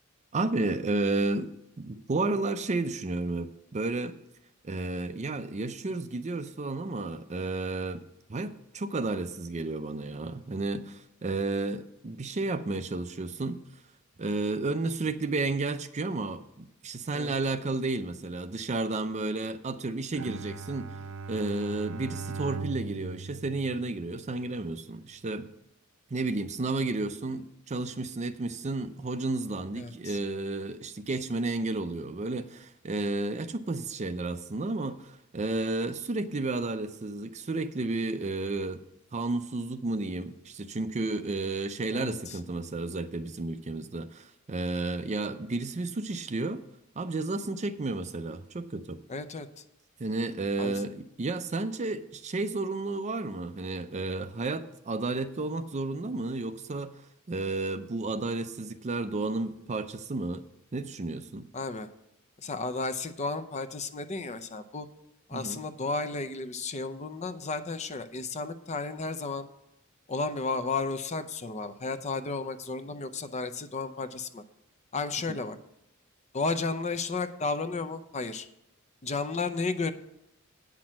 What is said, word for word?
Abi e, bu aralar şey düşünüyorum hep. Böyle e, ya yaşıyoruz gidiyoruz falan ama e, hayat çok adaletsiz geliyor bana ya. Hani e, bir şey yapmaya çalışıyorsun. E, Önüne sürekli bir engel çıkıyor ama işte seninle Evet. alakalı değil mesela. Dışarıdan böyle atıyorum işe gireceksin. E, birisi torpille giriyor işe senin yerine giriyor. Sen giremiyorsun. İşte ne bileyim sınava giriyorsun, çalışmışsın, etmişsin, hocanız dandik, Evet. e, işte geçmene engel oluyor. Böyle e, ya çok basit şeyler aslında ama e, sürekli bir adaletsizlik, sürekli bir e, kanunsuzluk mu diyeyim? İşte çünkü e, şeyler de Evet. sıkıntı mesela özellikle bizim ülkemizde. E, Ya birisi bir suç işliyor, abi cezasını çekmiyor mesela. Çok kötü. Evet evet. Hani Abi, e, ya sence şey zorunluluğu var mı? Hani e, hayat adaletli olmak zorunda mı? Yoksa e, bu adaletsizlikler doğanın bir parçası mı? Ne düşünüyorsun? abi. Mesela adaletsizlik doğanın parçası dedin ya mesela bu Hı hı. aslında doğayla ilgili bir şey olduğundan zaten şöyle insanlık tarihinin her zaman olan bir var, varoluşsal bir soru var. Hayat adil olmak zorunda mı yoksa adaletsizlik doğanın parçası mı? Abi şöyle bak. Doğa canlılara eşit olarak davranıyor mu? Hayır. Canlılar neye göre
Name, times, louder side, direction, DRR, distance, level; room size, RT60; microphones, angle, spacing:
voice 1, 0.3-1.5 1.8-4.1 4.6-8.0 8.3-13.6 14.2-21.0 21.3-25.5 26.1-38.8 39.1-46.6 47.0-49.0 50.0-57.0 57.3-60.4 60.7-61.5 65.3-65.6 75.3-75.4, right 2 dB, 35° right, 11 dB, 0.5 m, -32 dB
Bowed string instrument, 20.1-24.5, right 4 dB, 85° right, 0.4 m, -40 dB
voice 2, 29.8-30.2 41.9-42.4 49.1-49.5 50.6-50.9 61.5-61.9 62.4-64.9 65.3-69.5 70.1-74.4 74.9-75.6 76.3-78.5 79.0-79.9, left 3 dB, 35° left, 10 dB, 0.6 m, -33 dB
8.9 x 6.0 x 7.3 m, 0.84 s
head